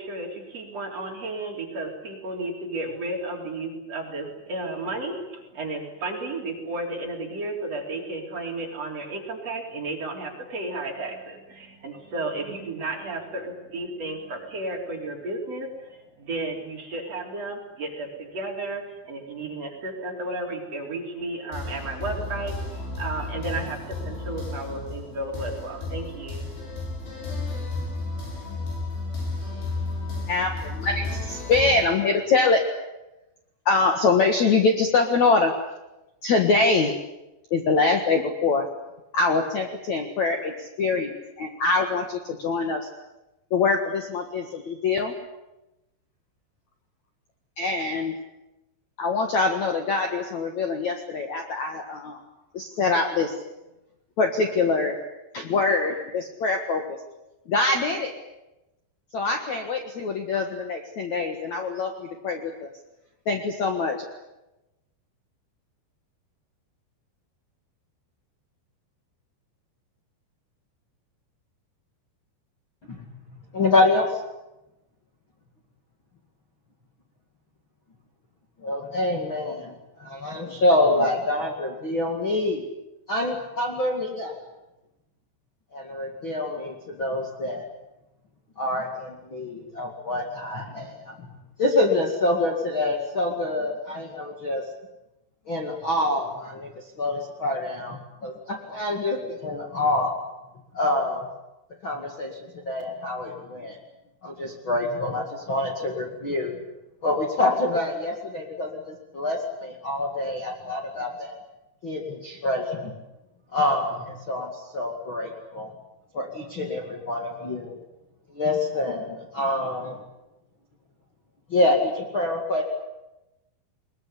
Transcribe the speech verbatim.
sure that you keep one on hand because people need to get rid of these of this uh, money and this funding before the end of the year so that they can claim it on their income tax and they don't have to pay high taxes. And so if you do not have certain these things prepared for your business, then you should have them, get them together, and if you need any assistance or whatever, you can reach me um, at my website, um, and then I have tips and tools and all those things available as well. Thank you. Now, money to spend, I'm here to tell it. Uh, so make sure you get your stuff in order. Today is the last day before our ten for ten prayer experience, and I want you to join us. The word for this month is a big deal. And I want y'all to know that God did some revealing yesterday after I um, set out this particular word, this prayer focus. God did it. So I can't wait to see what he does in the next ten days. And I would love for you to pray with us. Thank you so much. Anybody else? Well, amen. I'm sure like God reveal me, uncover me up, and reveal me to those that are in need of what I have. This has been so good today, so good. I am just in awe. I need to slow this car down because I'm just in awe of the conversation today and how it went. I'm just grateful. I just wanted to review what we talked about yesterday because it just blessed me all day. I thought about that hidden treasure. Um, and so I'm so grateful for each and every one of you. Listen, um, yeah, get your prayer request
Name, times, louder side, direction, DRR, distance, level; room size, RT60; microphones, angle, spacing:
voice 1, 0.0-26.5, right 2 dB, 35° right, 1 dB, 4.5 m, -33 dB
sound 1, 21.5-31.9, left 2 dB, 85° left, 10.5 m, -33 dB
voice 2, 30.3-32.6 33.7-35.5 36.2-36.9 37.5-38.7 39.1-41.1 41.4-42.8 43.5-45.1 47.6-48.1 49.0-52.2 52.5-53.3 54.2-54.9 55.3-56.8 57.5-58.1 59.1-62.7 63.3-64.1, left 4 dB, 55° left, 5 dB, 2.3 m, -24 dB
voice 3, 73.5-74.2 78.6-79.7 80.0-82.6 83.1-84.4 85.7-87.6 88.6-91.1 91.6-94.6 95.5-100.1 100.7-101.3 101.8-102.4 102.6-103.8 104.2-106.6 107.0-111.3 111.8-112.9 113.5-115.7 116.1-117.7 118.3-120.0 121.5-122.6, left 2 dB, 35° left, -1 dB, 2.4 m, -26 dB
22.0 x 21.5 x 9.9 m, 0.96 s
omnidirectional pair, 5.2 m